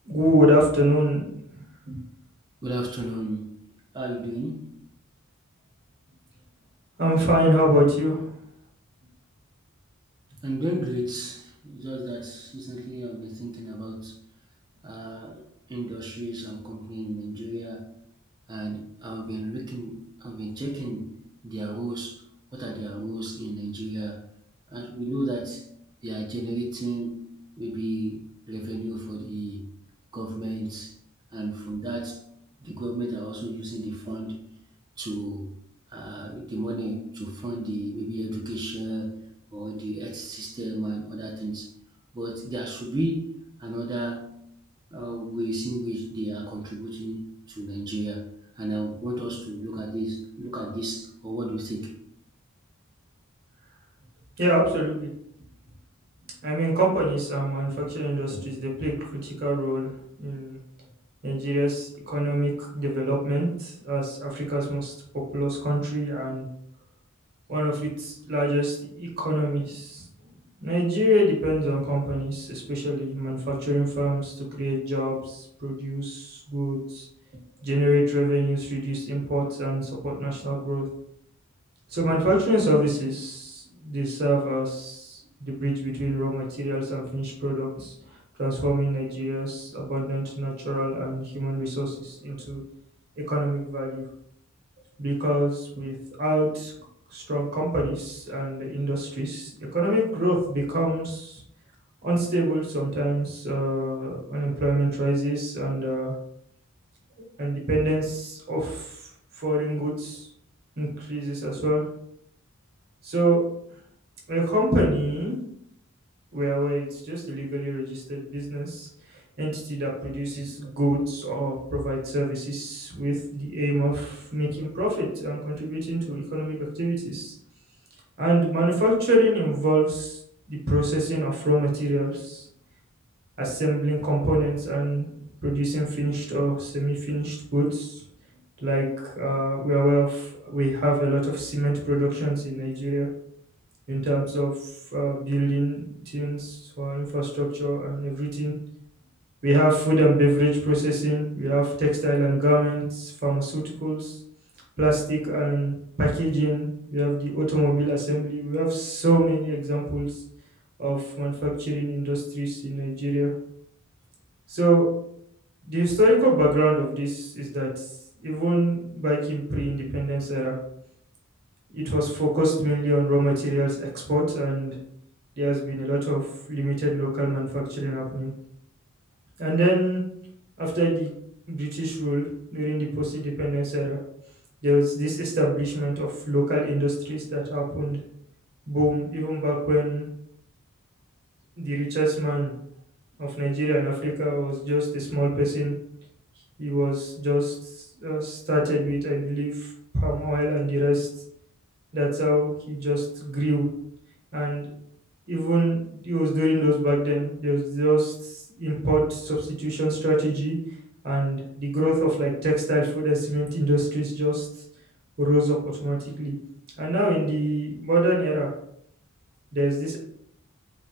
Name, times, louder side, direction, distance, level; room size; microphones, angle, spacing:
voice 1, 0.0-2.0 7.0-8.3 54.4-55.1 56.4-60.6 61.2-66.4 67.5-70.1 70.6-77.1 77.6-80.9 81.9-87.9 88.4-92.6 93.2-94.0 95.0-96.7 97.1-101.4 102.0-106.1 107.4-109.0 109.4-110.3 110.8-111.8 113.0-113.4 114.3-115.3 116.3-118.9 119.4-127.3 128.2-130.2 130.5-132.5 133.4-135.1 135.4-138.0 138.6-143.1 143.9-148.5 149.4-154.2 154.8-160.2 160.8-163.3 164.5-164.9 165.6-167.8 168.2-170.5 171.7-174.8 175.4-178.3 179.4-180.0 180.6-181.1 181.5-184.0 184.6-188.0 188.7-190.1 191.6-192.5 193.2-195.7 196.6-199.7 199.9-201.1 201.9-203.6 204.3-204.6 205.3-210.6 211.0-214.5 215.2-216.3 216.8-218.5 219.5-220.0, right 1 dB, 50° right, 0.8 m, -25 dB
voice 2, 2.6-3.6 3.9-4.7 10.4-14.2 14.8-15.4 15.7-17.9 18.5-21.2 21.4-22.2 22.5-24.2 24.7-25.6 26.0-27.2 27.6-29.6 30.1-31.0 31.3-32.2 32.6-34.5 35.0-35.5 35.9-39.3 39.5-41.7 42.1-43.2 43.6-44.3 44.9-48.3 48.6-51.9, right 1 dB, 20° right, 0.4 m, -33 dB
3.2 x 2.0 x 2.7 m
head